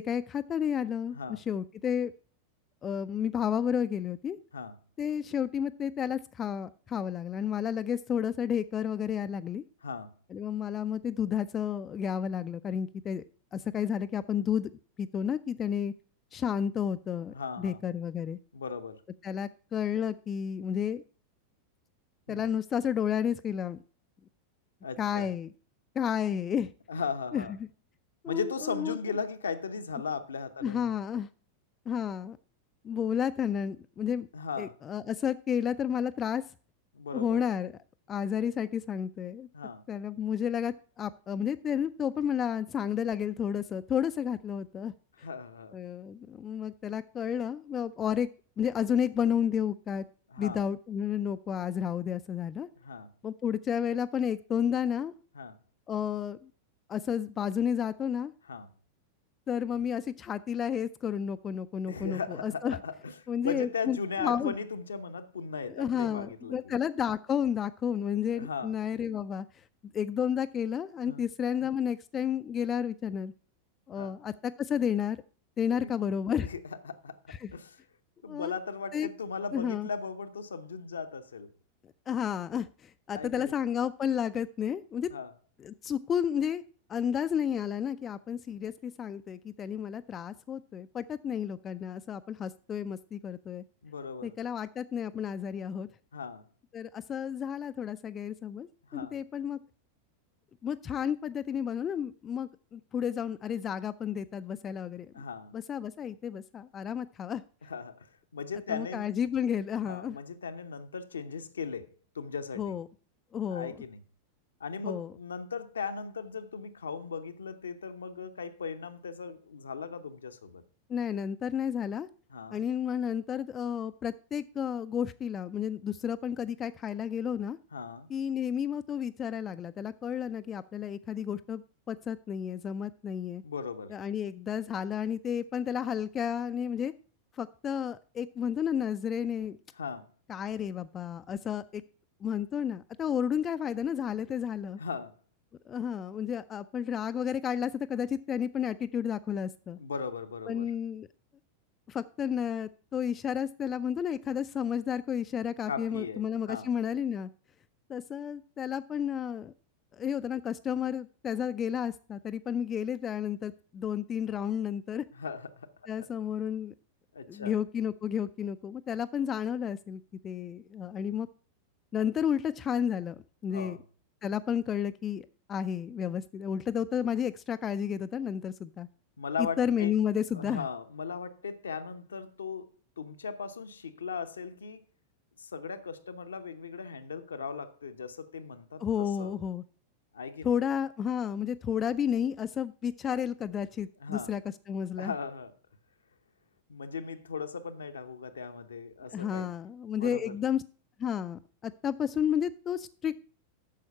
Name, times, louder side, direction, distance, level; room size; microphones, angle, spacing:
voice 1, 0.0-2.1 2.8-4.4 5.0-9.6 10.3-13.2 13.5-14.7 15.0-15.9 16.3-18.4 19.2-21.0 22.3-23.8 25.0-25.5 26.0-26.7 27.3-27.4 28.2-29.0 30.6-31.3 31.9-32.4 32.8-34.3 34.6-36.4 37.1-37.7 38.1-39.5 39.9-44.9 45.7-48.3 48.6-50.0 50.4-52.7 53.2-55.1 55.9-56.5 56.9-58.3 59.5-62.8 63.3-64.5 65.8-69.5 69.9-73.3 73.9-75.2 75.6-76.5 77.3-77.5 78.3-78.5 78.9-79.1 79.5-79.9 82.1-85.1 85.6-86.6 86.9-93.6 94.2-95.9 96.7-99.6 100.6-105.1 105.5-107.4 108.7-110.2 112.6-112.9 113.3-113.8 114.8-115.1 120.9-122.1 122.5-127.6 128.1-133.4 133.9-136.9 137.4-139.6 140.3-141.8 142.2-144.8 145.7-149.8 150.5-151.1 151.9-157.3 157.9-159.5 160.0-165.0 165.9-166.7 167.3-171.3 171.9-173.8 174.2-178.9 179.4-180.7 188.8-189.6 190.4-194.4 194.7-195.1 199.1-200.6 201.0-203.2, left 8 dB, 25° left, 0.4 m, -31 dB
voice 2, 9.8-10.1 17.3-17.8 18.5-19.0 22.3-22.5 24.8-25.3 26.9-27.5 28.3-31.0 34.3-34.8 36.9-37.4 39.5-39.8 45.2-45.8 50.3-50.6 52.8-53.1 55.3-55.6 58.4-58.7 61.9-66.7 68.3-68.7 71.1-71.3 74.0-74.2 75.7-75.9 76.4-77.8 78.2-81.5 83.1-83.5 85.1-85.3 93.8-94.4 96.1-96.5 98.9-99.2 105.1-105.6 107.6-109.1 109.8-112.8 113.5-114.0 114.6-120.6 122.3-122.6 127.7-128.1 133.4-134.0 139.8-140.1 144.8-145.1 149.8-150.7 155.7-156.2 156.5-156.7 165.1-165.7 167.1-167.5 173.5-173.8 179.2-179.9 180.3-184.8 185.4-189.3 190.1-190.6 194.0-194.3 195.0-195.5 196.7-199.5 200.0-200.4, left 5 dB, 70° left, 0.7 m, -37 dB
8.5 x 6.3 x 5.5 m
figure-of-eight pair, 90°, 0 cm